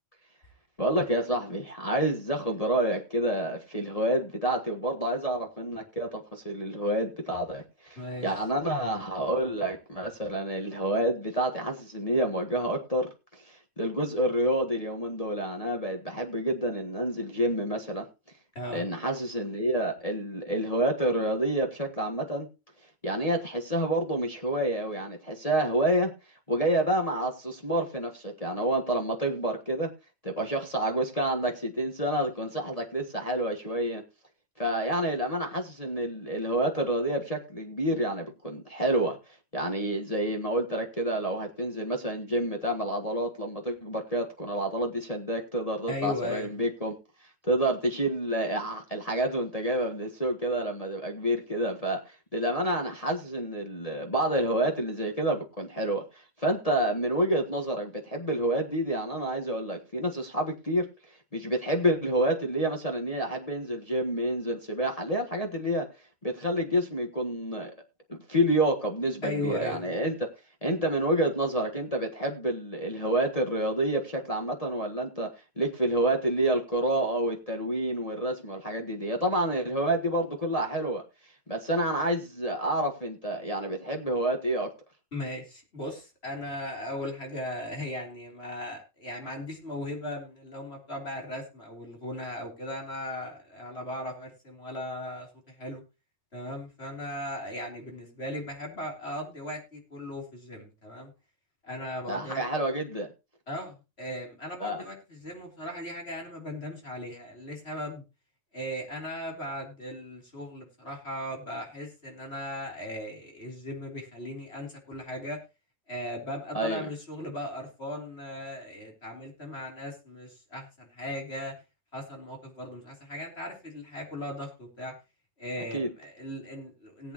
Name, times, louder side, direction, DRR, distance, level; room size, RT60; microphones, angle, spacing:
voice 1, 0.8-18.1 18.7-22.5 23.0-26.1 26.5-29.9 30.2-34.0 34.6-39.2 39.5-47.0 47.5-60.9 61.3-65.9 66.2-67.7 68.1-70.3 70.6-75.3 75.6-81.0 81.5-84.7 102.1-103.1 104.6-104.8 116.5-116.8 125.7-125.9, right 1 dB, 40° left, 1 dB, 0.5 m, -28 dB
voice 2, 8.0-8.3 18.6-18.9 45.9-46.5 69.2-70.0 85.1-95.8 96.3-101.1 101.6-102.4 103.5-108.0 108.5-115.4 115.9-121.5 121.9-124.9 125.4-127.1, left 1 dB, 20° left, 1 dB, 3.6 m, -37 dB
18.5 x 8.7 x 3.0 m, 0.27 s
omnidirectional pair, 3.3 m